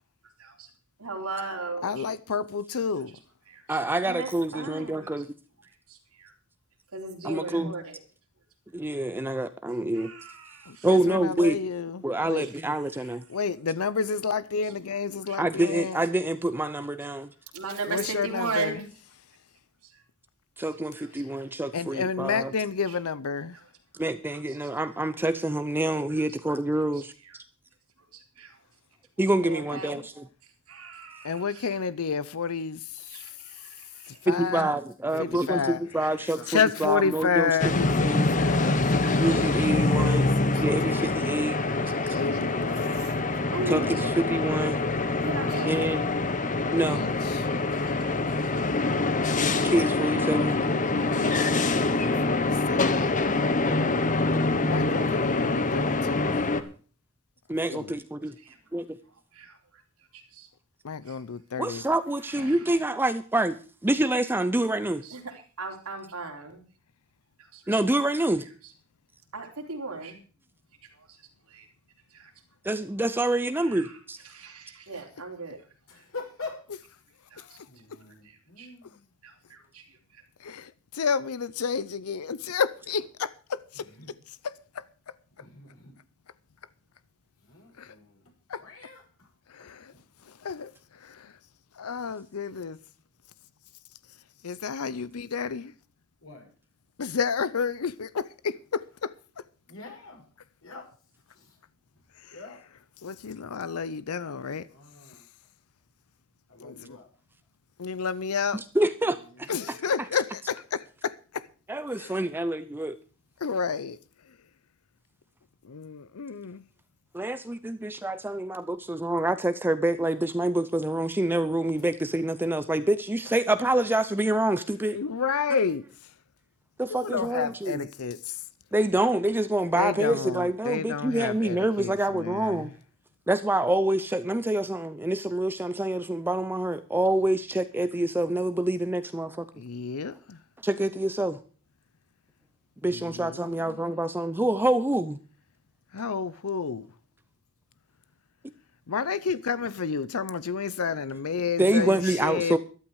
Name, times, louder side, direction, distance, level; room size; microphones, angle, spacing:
voice 1, 1.0-2.1 3.5-3.8 4.0-5.1 5.9-6.3 6.9-8.0 10.0-10.9 12.4-12.5 15.3-15.4 17.5-18.8 21.0-21.1 22.9-23.0 28.1-28.6 29.4-30.0 30.7-31.8 33.0-34.0 35.3-35.4 38.8-38.9 40.5-40.6 41.7-42.3 42.7-44.1 45.2-45.9 47.4-48.7 51.0-51.4 53.0-53.1 53.9-54.1 58.4-58.6 59.3-59.6 60.1-60.5 61.1-61.2 61.8-61.9 62.4-62.5 65.0-66.6 67.5-67.6 69.3-70.2 71.5-71.7 72.1-72.3 73.6-73.9 74.3-75.6 77.3-77.4 78.6-78.7 79.2-79.8, right 3 dB, 80° right, 3.9 m, -37 dB
voice 2, 1.8-3.1 10.7-12.5 13.3-16.0 17.9-18.8 21.7-23.6 31.2-32.8 34.1-34.7 35.2-35.8 36.5-39.6 39.8-40.5 40.9-41.3 42.1-43.2 46.9-47.5 51.4-53.1 54.6-56.3 57.7-57.9 60.8-61.8 80.4-83.3 84.4-84.5 87.8-87.9 88.5-88.6 89.5-89.9 90.4-90.7 91.0-91.3 91.8-92.8 94.4-95.7 97.0-99.1 103.0-104.6 106.6-107.0 107.8-108.6 109.5-111.1 112.0-112.2 113.4-114.0 115.7-116.6 124.9-125.8 126.9-128.3 129.8-132.7 139.6-140.4 142.9-143.4 143.7-143.8 145.9-146.9 148.9-152.6, left 6 dB, 85° left, 0.6 m, -30 dB
voice 3, 3.7-5.4 7.2-7.7 8.7-10.1 10.8-11.6 12.0-13.2 15.4-17.3 20.6-22.5 24.0-27.4 29.2-30.2 34.3-37.6 38.0-38.4 39.2-40.3 40.6-41.6 43.7-44.8 45.7-46.1 46.7-47.0 49.6-50.6 57.5-58.3 58.7-59.0 61.6-63.6 63.8-65.0 67.7-68.5 72.6-74.2 108.5-109.8 111.7-113.0 117.1-125.0 126.8-127.9 128.7-132.7 133.3-139.5 140.6-141.4 142.8-145.2 151.6-152.6, right 1 dB, 10° right, 0.6 m, -26 dB
voice 4, 35.1-35.9 36.4-37.3 75.9-76.7 77.7-79.1 83.9-84.2 85.4-86.0 87.4-88.2 88.6-89.3 89.6-89.7 94.9-95.0 96.2-96.5 99.7-100.2 100.6-100.9 101.3-101.6 102.3-102.6 104.7-105.2 106.5-107.1 109.5-109.7 123.2-123.4, left 3 dB, 65° left, 6.0 m, -45 dB
sound 1, 37.6-56.6, left 2 dB, 35° left, 1.2 m, -25 dB
13.5 x 12.0 x 4.8 m
head